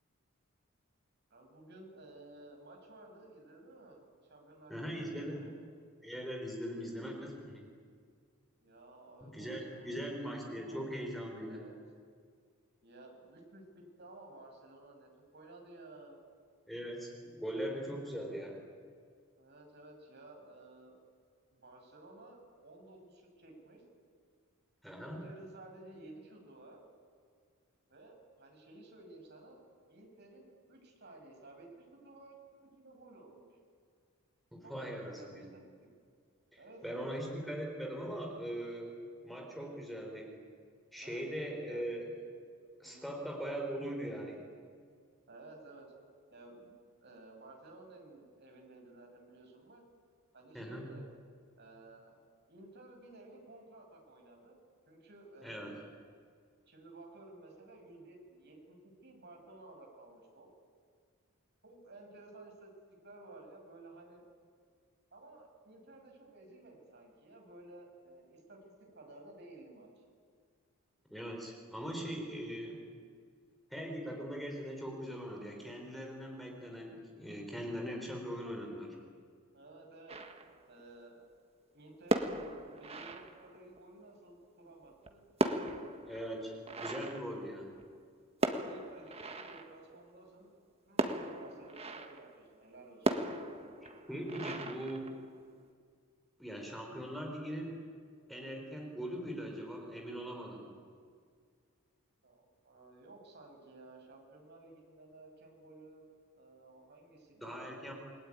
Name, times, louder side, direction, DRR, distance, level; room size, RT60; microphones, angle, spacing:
voice 1, 1.3-4.0 4.3-5.5 8.6-10.3 10.6-10.9 11.4-11.8 12.8-16.2 19.3-21.0 21.5-23.8 25.0-26.8 27.9-29.6 29.9-33.6 34.6-35.9 36.6-37.1 41.0-41.2 41.7-41.8 42.8-43.2 45.3-45.9 46.3-49.8 50.3-51.0 51.6-52.2 52.5-54.6 54.9-55.9 56.7-60.5 61.6-64.3 65.1-70.0 79.5-80.1 80.7-81.3 81.7-82.4 82.7-85.3 88.4-90.5 90.9-93.2 102.2-106.1 106.4-107.9, right 2 dB, 50° right, 1 dB, 6.4 m, -55 dB
voice 2, 4.7-5.5 6.0-7.8 9.2-11.7 16.7-18.6 24.8-25.2 34.5-35.5 36.5-38.9 39.2-40.4 40.9-42.1 42.8-44.4 50.5-50.8 55.4-55.8 71.1-72.8 73.7-79.0 86.1-86.5 86.8-87.7 94.1-95.1 96.4-97.8 98.3-100.7 107.4-107.9, equal, ahead, 0 dB, 4.3 m, -41 dB
sound 1, 80.1-80.8 81.9-83.8 84.8-88.0 88.4-90.0 91.0-92.4 93.0-95.6, right 2 dB, 30° right, 1.6 m, -37 dB
29.0 x 20.5 x 9.7 m, 2.1 s
head